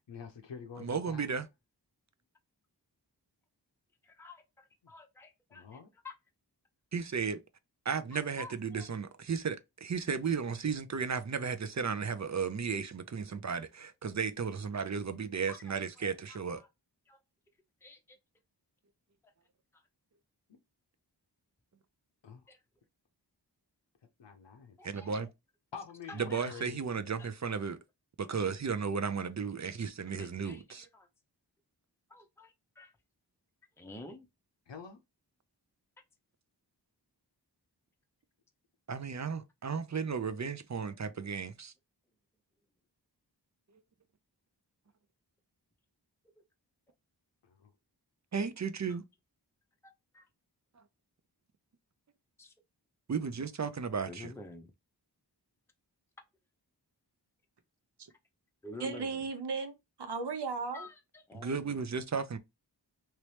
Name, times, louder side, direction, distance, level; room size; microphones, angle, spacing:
voice 1, 0.1-1.3 5.5-5.9 22.2-22.4 24.2-24.8 25.7-26.8 34.7-35.0 47.4-47.7, left 6 dB, 85° left, 0.7 m, -47 dB
voice 2, 0.8-1.5 6.9-7.4 7.9-16.6 24.8-25.3 26.2-27.8 28.2-30.9 38.9-41.7 48.3-49.0 53.1-54.3 61.4-62.4, right 6 dB, 40° right, 0.5 m, -34 dB
voice 3, 4.0-6.1 8.1-8.9 15.5-16.7 17.1-17.2 17.8-18.2 19.7-19.8 22.5-22.6 24.8-25.2 26.1-26.6 27.2-27.3 30.2-31.1 32.1-33.0 33.8-34.3 46.3-46.4 48.9-49.0 49.8-50.3 52.4-52.5 54.1-54.7 58.1-58.2 58.6-59.3 60.7-61.8, left 2 dB, 5° left, 0.6 m, -50 dB
voice 4, 58.8-60.9, right 4 dB, 70° right, 0.8 m, -36 dB
3.0 x 2.9 x 3.2 m
wide cardioid pair, 60°, 42 cm